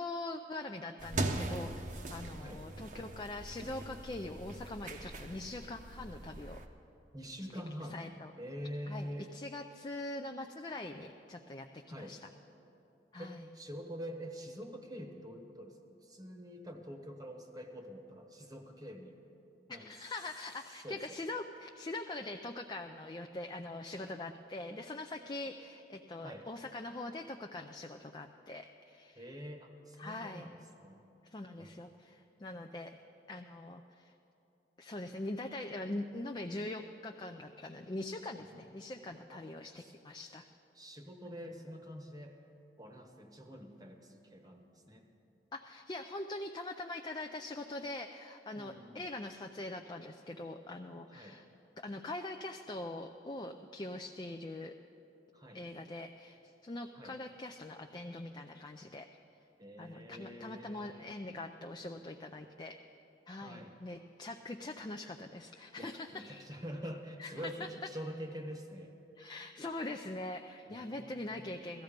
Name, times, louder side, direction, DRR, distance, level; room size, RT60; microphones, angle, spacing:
voice 1, 0.0-1.8 2.1-6.6 7.8-8.3 8.9-12.3 13.1-13.5 19.7-29.3 30.0-30.5 31.2-33.0 33.3-34.1 34.8-40.5 41.2-41.3 45.5-51.4 51.8-54.7 55.5-59.1 59.8-62.8 63.3-66.5 67.2-67.7 69.2-71.8, left 2 dB, 25° left, 4 dB, 0.4 m, -43 dB
sound 1, 1.0-6.7, right 2 dB, 45° right, 0.8 m, -40 dB
voice 2, 7.1-8.0 8.4-9.3 11.9-12.1 13.2-19.2 19.7-19.9 20.8-21.0 26.2-26.4 29.2-30.5 30.8-31.0 31.6-31.7 38.4-38.7 39.3-39.4 39.8-39.9 40.7-42.4 42.8-45.1 48.5-49.1 51.1-51.4 55.3-55.6 56.9-57.2 59.6-61.1 63.4-63.7 65.8-68.9 70.7-71.5, equal, 20° right, 4 dB, 1.0 m, -46 dB
17.0 x 14.0 x 5.1 m, 3.0 s
head